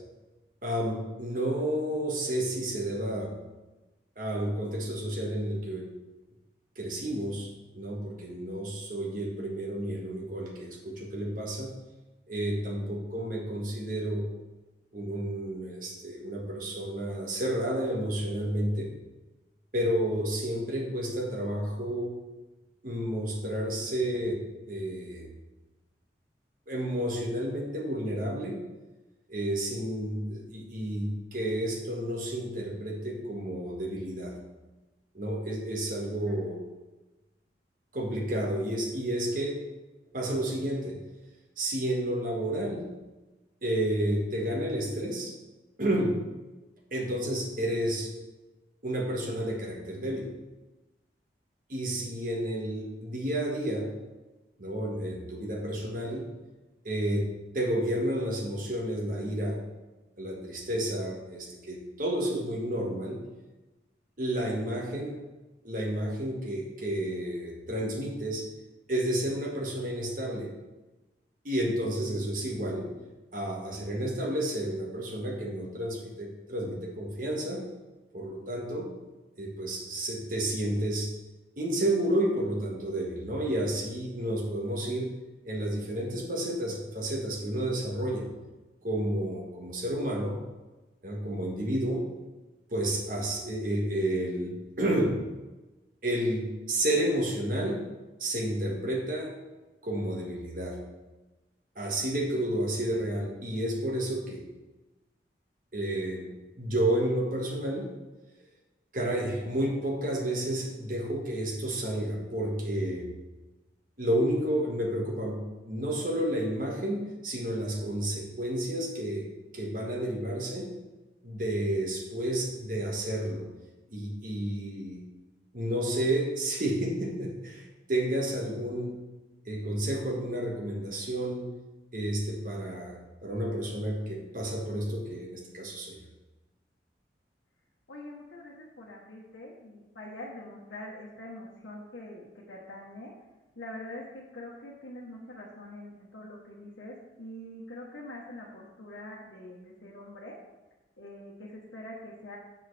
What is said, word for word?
Am, no sé si se deba a un contexto social en el que crecimos, ¿no? Porque no soy el primero ni el único al que escucho que le pasa. Eh, tampoco me considero un, este, una persona cerrada emocionalmente, pero siempre cuesta trabajo mostrarse eh, emocionalmente vulnerable, eh, sin, y, y que esto no se interprete como debilidad, ¿no? Es, es algo complicado y es, y es que pasa lo siguiente, si en lo laboral eh, te gana el estrés, entonces eres una persona de carácter débil. Y si en el día a día, ¿no? En, en tu vida personal, eh, te gobiernan las emociones, la ira, la tristeza, este, que todo eso es muy normal, la imagen, la imagen que, que transmites es de ser una persona inestable. Y entonces eso es igual a, a ser inestable, ser una persona que no transmite, transmite confianza, por lo tanto, eh, pues se- te sientes inseguro y por lo tanto débil, ¿no? Y así nos podemos ir en las diferentes facetas, facetas que uno desarrolla como, como ser humano, ¿no? Como individuo, pues as- eh, eh, el, el ser emocional se interpreta como debilidad, así de crudo, así de real. Y es por eso que eh, yo en lo personal, caray, muy pocas veces dejo que esto salga, porque lo único me preocupa no solo la imagen, sino las consecuencias que, que van a derivarse después de hacerlo. Y, y no sé si tengas algún eh, consejo, alguna recomendación, este, para, para una persona que pasa por esto, que en este caso soy yo. Oye, muchas gracias por abrirte y vaya, demostrar esta emoción que, que te atañe. La verdad es que creo que tienes mucha razón en, en todo lo que dices y creo que más en la postura de, de ser hombre, eh, que se espera que sea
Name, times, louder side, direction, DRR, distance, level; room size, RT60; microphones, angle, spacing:
voice 1, 0.6-3.3 4.2-5.9 6.8-7.5 7.7-11.7 12.3-14.3 14.9-18.9 19.7-22.1 22.8-25.3 26.7-28.6 29.3-34.3 35.1-36.6 37.9-39.5 40.1-41.0 41.6-42.9 43.6-45.3 45.8-46.2 46.9-48.1 48.8-50.3 51.7-53.9 54.6-56.3 56.8-57.3 57.5-59.6 60.2-63.2 64.2-65.1 65.6-68.4 68.9-70.5 71.4-72.9 73.3-77.6 78.1-78.9 79.4-81.1 81.6-85.1 85.4-88.3 88.8-90.4 91.0-92.0 92.7-95.2 96.0-97.8 98.2-99.3 99.8-100.8 101.7-104.4 105.7-107.9 108.9-113.1 114.0-119.3 119.5-120.7 121.2-123.4 123.9-125.0 125.5-127.6 127.9-129.0 129.4-131.5 131.9-136.0, right 1 dB, 50° right, 0 dB, 1.6 m, -31 dB
voice 2, 137.9-143.1 143.6-150.4 151.0-152.4, left 1 dB, 80° left, -4 dB, 1.1 m, -44 dB
8.9 x 7.3 x 3.3 m, 1.1 s
head